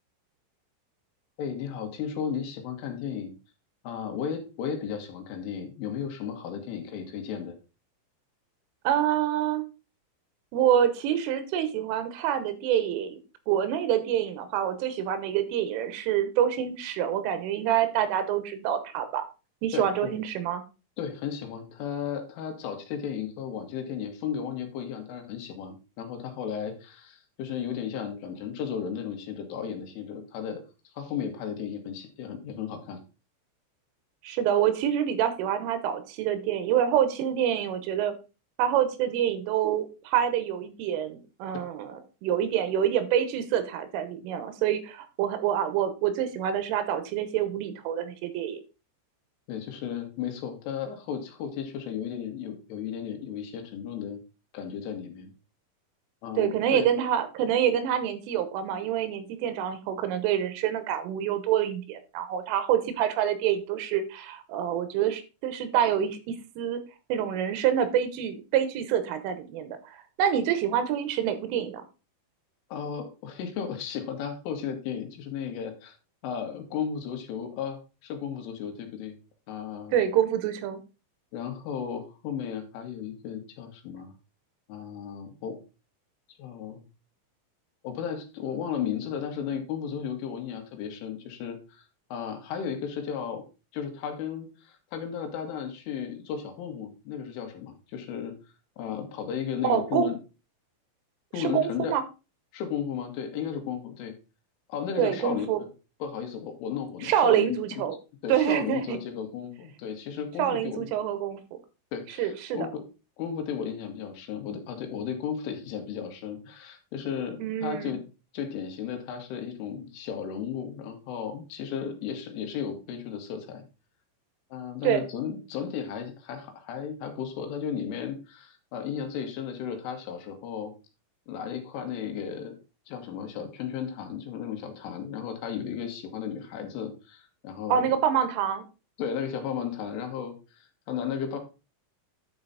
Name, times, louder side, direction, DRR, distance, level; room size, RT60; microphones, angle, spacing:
voice 1, 1.4-3.3 3.8-7.5 19.7-20.1 21.0-30.6 31.0-33.0 49.5-54.2 54.5-55.3 56.2-56.9 72.7-76.0 76.2-79.1 79.5-79.9 81.3-84.1 84.7-85.6 86.4-86.8 87.8-91.8 92.1-93.4 93.7-98.3 98.8-100.2 101.3-102.0 102.5-104.1 104.7-105.7 106.0-107.8 108.2-110.9 111.9-112.8 113.2-118.0 118.3-123.6 124.5-130.7 131.3-132.6 132.9-137.9 139.0-141.4, left 8 dB, 80° left, 5 dB, 3.9 m, -34 dB
voice 2, 8.9-9.6 10.5-13.2 13.5-19.3 19.6-20.6 34.2-38.1 38.6-48.6 56.4-66.8 67.1-71.8 79.9-80.8 99.6-100.1 101.4-102.0 105.0-105.6 107.0-108.0 108.3-108.8 110.4-111.6 112.2-112.7 117.4-118.0 124.8-125.0 137.7-138.6, right 10 dB, 85° right, 11 dB, 3.5 m, -26 dB
10.5 x 4.9 x 3.9 m, 0.30 s
omnidirectional pair, 5.7 m